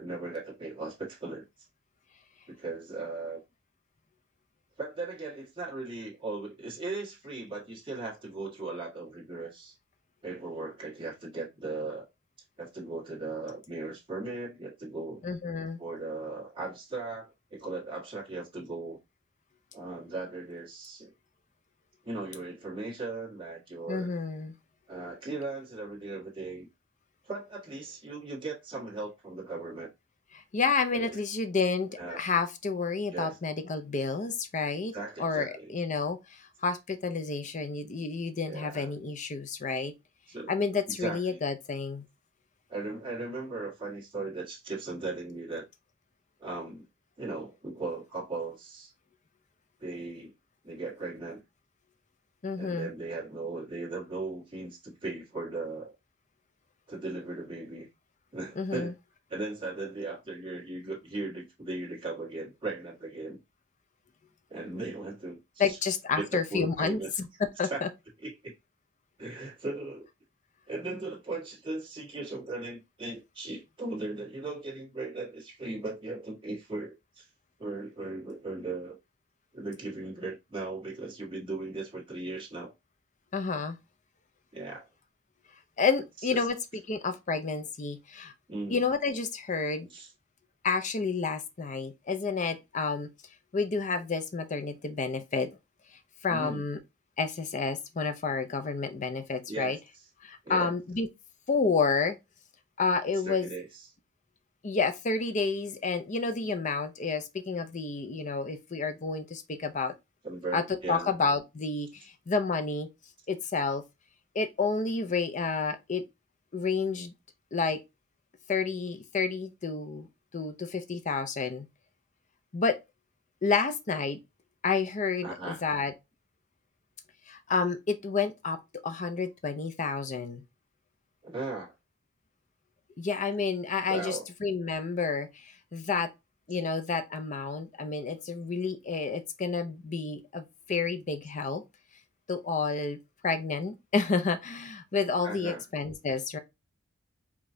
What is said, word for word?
we never got to pay hospital bills because. Uh, but then again, it's not really always. It is free, but you still have to go through a lot of rigorous paperwork. Like you have to get the, you have to go to the mayor's permit. You have to go mm-hmm. for the abstract. They call it abstract. You have to go uh, gather this, you know, your information, like your mm-hmm. uh, clearance and everything, everything. But at least you you get some help from the government. Yeah, I mean, at least you didn't Uh, have to worry about yes, medical bills, right? exactly, Or, exactly. you know, hospitalization. You, you, you didn't have Yeah. any issues, right? So I mean, that's really a exactly. good thing. I rem- I remember a funny story that she keeps on telling me that um you know we call couples they they get pregnant and Mm-hmm. then they have no they have no means to pay for the to deliver the baby. Mm-hmm. And then suddenly after year you go here they, they they come again, pregnant again, and they want to Like just get after the a few full payment. months. Exactly. So and then to the point she does she keeps on telling they, she told her that you know getting pregnant is free but you have to pay for for for, for the for the giving birth now because you've been doing this for three years now. Uh-huh. Yeah. And It's you know what, just speaking of pregnancy, you know mm, what I just heard actually last night, isn't it? Um, we do have this maternity benefit mm, from S S S, one of our government benefits, right? yes. Um, Yes. before, uh, it It's thirty was days. yeah, thirty days, and you know the amount is speaking of the, you know, if we are going to speak about uh, Convert. to talk Yeah. about the the money itself, it only ra- uh it ranged like thirty thirty to to to fifty thousand. But last night I heard Uh-huh. that um it went up to one hundred twenty thousand. Ah. Yeah, I mean, I, I just Wow. remember that, you know, that amount. I mean, it's a really, eh, it's gonna be a very big help to all pregnant with all the Uh-huh. expenses, right?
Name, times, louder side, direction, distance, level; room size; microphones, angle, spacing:
voice 1, 0.0-1.4 2.5-3.4 4.8-9.7 10.2-12.1 12.6-15.2 15.8-19.0 19.7-21.1 22.0-24.1 24.9-26.7 27.2-29.9 30.9-31.2 32.0-32.2 33.1-33.4 34.9-35.7 38.5-38.9 40.3-40.5 40.9-41.4 42.7-45.6 46.4-46.8 47.2-48.9 49.8-50.3 50.6-51.4 52.6-55.9 56.9-57.9 58.3-58.9 59.3-63.4 64.5-65.8 66.1-67.1 67.7-67.8 68.2-68.5 69.2-70.1 70.7-77.3 77.6-79.0 79.5-82.7 84.5-84.9 86.2-86.5 88.5-88.8 89.9-90.1 96.3-96.6 99.5-99.8 100.4-100.7 103.2-103.9 110.2-111.1 125.2-125.6 131.2-131.7 133.9-134.3 145.2-145.6, right 3 dB, 25° right, 1.5 m, -38 dB
voice 2, 15.2-15.8 23.9-24.5 30.3-39.9 40.5-42.0 52.4-52.9 58.6-58.9 65.6-67.3 67.6-67.9 83.3-83.8 85.8-86.5 86.9-88.3 88.7-89.9 90.6-93.1 93.5-95.5 96.2-96.8 97.2-99.8 100.2-101.1 101.5-102.2 102.8-103.5 104.6-109.9 110.5-110.6 110.9-112.9 113.3-113.8 114.3-116.0 116.5-117.1 117.5-117.8 118.5-120.1 120.3-121.7 122.5-122.8 123.4-124.2 124.6-125.9 127.3-130.4 133.0-136.1 136.5-141.6 142.3-143.0 143.2-146.4, left 4 dB, 40° left, 0.5 m, -30 dB
4.9 x 2.3 x 2.6 m
head